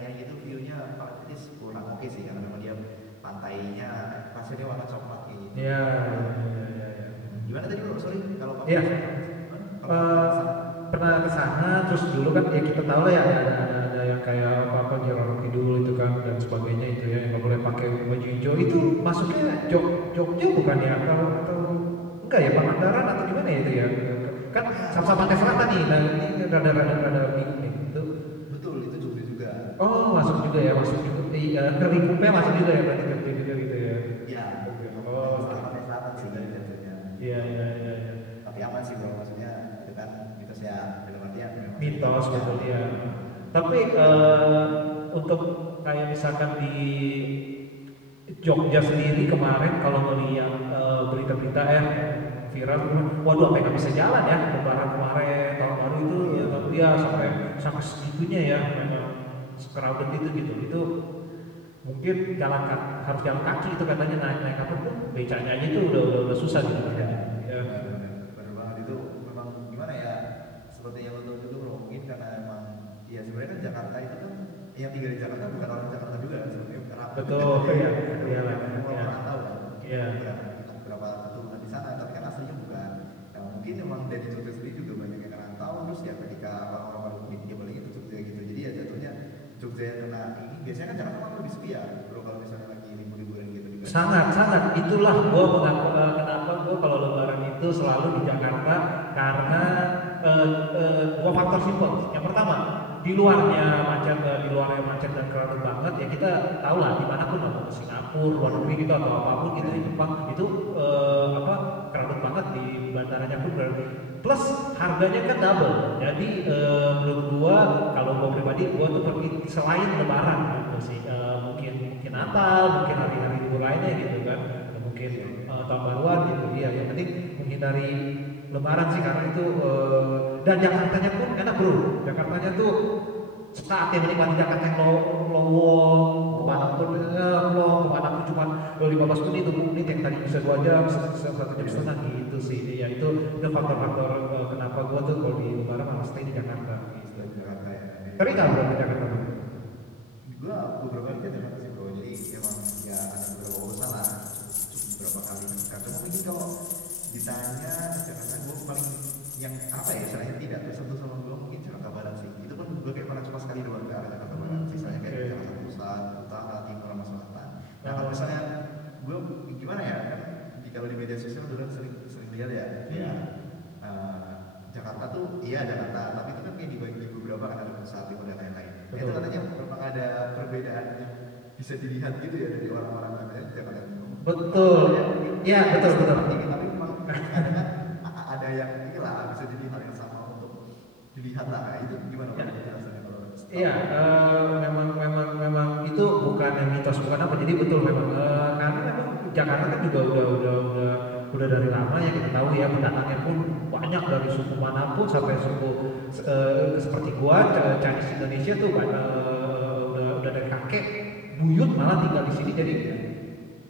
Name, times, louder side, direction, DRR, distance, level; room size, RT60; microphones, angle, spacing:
voice 1, 0.0-6.3 7.2-9.2 9.5-10.5 24.7-25.9 26.7-27.0 28.5-29.7 34.3-38.0 38.4-43.5 44.0-44.8 45.2-45.4 56.1-56.7 57.0-57.4 66.9-70.3 70.7-77.8 78.2-83.0 83.3-94.2 95.1-95.5 99.5-99.7 103.3-103.6 106.8-106.9 108.4-108.8 109.5-109.9 111.0-111.2 121.4-122.9 125.1-125.6 136.3-137.3 141.5-141.9 143.6-143.9 147.2-148.5 150.2-154.2 154.7-156.7 157.1-159.0 159.4-168.5 169.0-173.3 173.8-174.4 174.7-181.3 181.6-190.8 191.1-193.8 203.4-203.7 209.4-209.8 212.7-213.0, equal, 85° right, -2 dB, 5.4 m, -35 dB
voice 2, 5.5-7.4 8.6-8.8 9.9-10.3 10.9-12.6 12.9-19.8 20.1-21.8 22.2-24.7 24.9-28.1 29.8-34.0 34.7-35.4 36.3-36.5 37.2-38.1 41.8-43.1 43.5-44.7 45.1-45.4 45.8-47.3 48.4-57.3 57.6-60.9 61.8-67.0 67.5-67.7 77.3-78.5 78.9-79.1 79.8-80.2 93.8-98.8 99.1-99.9 100.2-102.6 103.0-111.6 111.9-113.8 114.2-121.7 122.0-125.1 125.5-127.1 127.4-128.0 128.5-132.8 133.7-147.2 148.2-149.3 164.3-165.3 167.8-168.1 172.9-173.1 179.0-179.1 184.2-185.0 185.4-186.2 187.1-187.4 192.4-192.5 193.5-210.8 211.3-212.8, equal, 45° right, -1 dB, 4.9 m, -23 dB
sound 1, 152.1-160.2, left 7 dB, 15° left, 0.9 m, -34 dB
24.0 x 18.0 x 6.2 m, 2.2 s
head